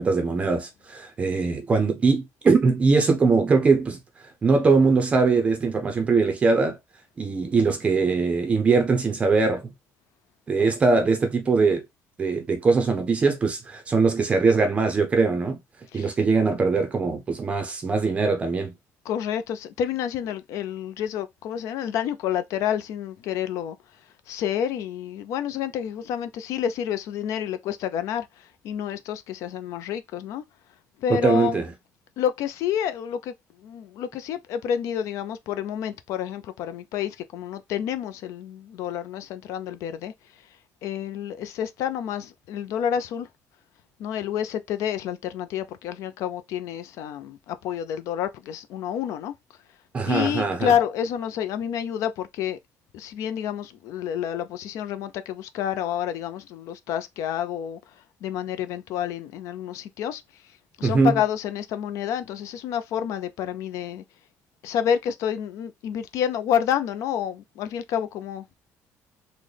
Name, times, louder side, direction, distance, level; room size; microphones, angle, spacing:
voice 1, 0.0-4.0 4.4-6.8 7.2-9.7 10.5-11.8 12.2-15.6 15.9-18.7 31.1-31.7 49.9-50.7 60.8-61.1, right 4 dB, 20° right, 0.5 m, -21 dB
voice 2, 19.1-23.8 24.3-30.4 31.0-31.6 32.2-33.3 33.6-40.1 40.8-43.3 44.0-49.3 50.1-52.6 52.9-57.8 58.2-60.2 60.8-64.0 64.6-68.4, left 9 dB, 65° left, 0.4 m, -29 dB
3.8 x 2.1 x 3.2 m
cardioid pair, 175°, 6 cm